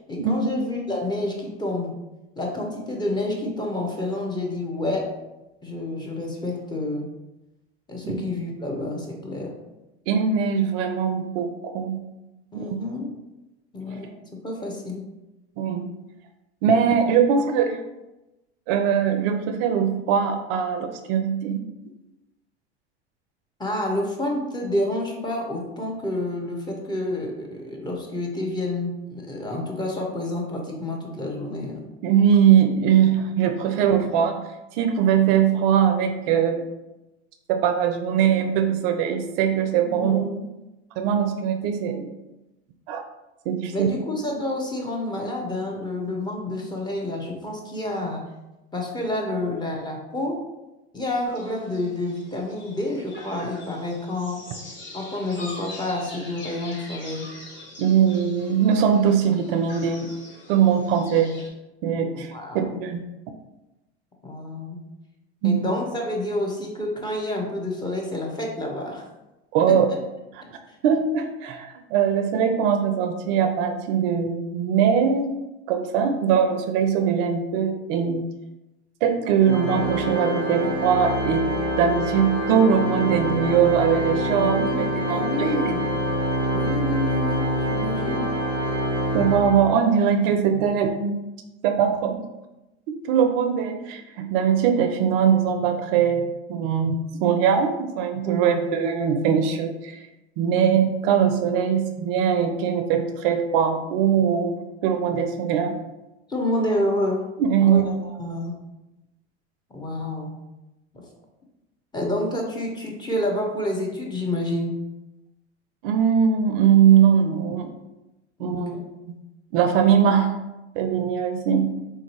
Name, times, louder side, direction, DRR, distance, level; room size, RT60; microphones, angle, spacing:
voice 1, 0.1-1.9 2.4-5.1 5.6-7.1 7.9-9.6 12.5-13.1 13.7-15.0 23.6-31.8 39.8-40.4 43.7-48.2 48.7-50.4 50.9-54.5 54.9-57.3 62.1-62.7 64.2-64.8 65.4-69.0 69.7-70.0 70.4-70.5 84.3-85.9 86.5-88.3 98.3-98.7 106.3-107.3 107.6-108.6 109.7-110.3 110.9-111.1 111.9-114.8 118.4-118.8, left 1 dB, 15° left, 0 dB, 0.7 m, -29 dB
voice 2, 10.1-12.0 12.5-12.8 15.6-15.9 16.6-17.8 18.7-21.6 32.0-36.6 37.5-40.2 41.0-42.1 42.9-43.0 43.5-43.9 57.8-60.1 60.5-61.5 61.8-63.0 65.4-65.5 69.5-69.9 70.8-75.3 75.7-78.2 79.0-81.5 81.8-85.5 89.1-91.2 91.6-92.2 92.9-96.2 96.5-100.0 100.4-104.6 104.8-105.8 107.4-107.9 115.8-117.7 118.4-118.8 119.5-120.3 120.8-121.7, right 7 dB, 55° right, 6 dB, 0.4 m, -21 dB
sound 1, 51.2-61.5, left 2 dB, 35° left, 1.2 m, -43 dB
Organ, 79.4-90.0, equal, 90° left, 1.4 m, -26 dB
3.6 x 2.6 x 2.9 m, 0.99 s
hypercardioid pair, 90°, 33 cm